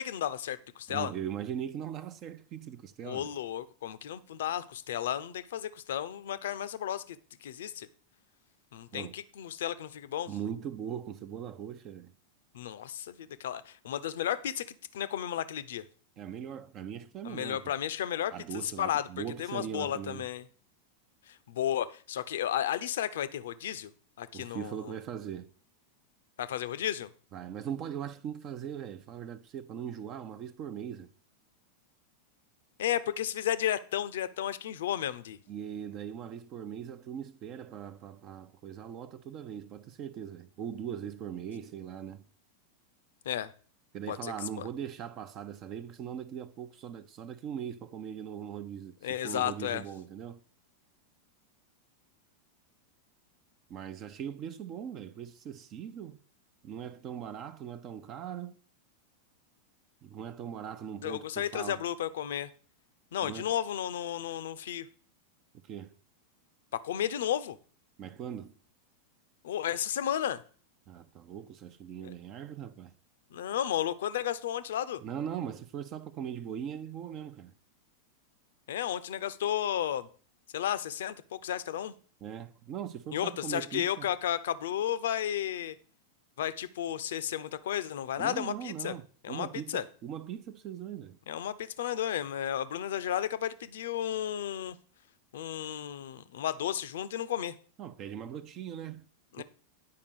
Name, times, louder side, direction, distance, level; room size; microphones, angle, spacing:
voice 1, 0.0-1.1 3.0-7.2 7.4-7.9 8.7-10.3 12.5-14.7 14.9-15.8 17.2-18.3 18.6-19.0 19.4-20.4 21.3-23.9 24.2-24.8 26.4-27.1 32.8-35.4 43.2-43.5 44.1-44.3 44.6-44.7 49.0-49.8 61.0-62.5 63.1-64.9 66.7-67.6 69.4-70.4 72.0-72.1 73.3-75.0 78.7-80.1 80.5-81.9 83.1-85.8 86.4-88.9 89.2-89.8 91.3-94.8 95.3-97.5 99.3-99.4, left 10 dB, 60° left, 0.7 m, -33 dB
voice 2, 0.9-3.3 8.9-9.1 10.3-12.1 16.2-17.7 18.3-20.3 24.3-25.5 27.3-31.1 35.5-42.2 43.9-50.4 53.7-56.2 56.6-58.6 60.0-61.8 63.2-63.5 65.6-65.9 68.0-68.5 70.9-72.9 75.0-77.5 82.2-84.1 88.2-91.2 97.8-99.0 99.4-99.5, right 9 dB, 35° right, 0.7 m, -40 dB
9.6 x 5.2 x 6.8 m
figure-of-eight pair, 90°, 0 cm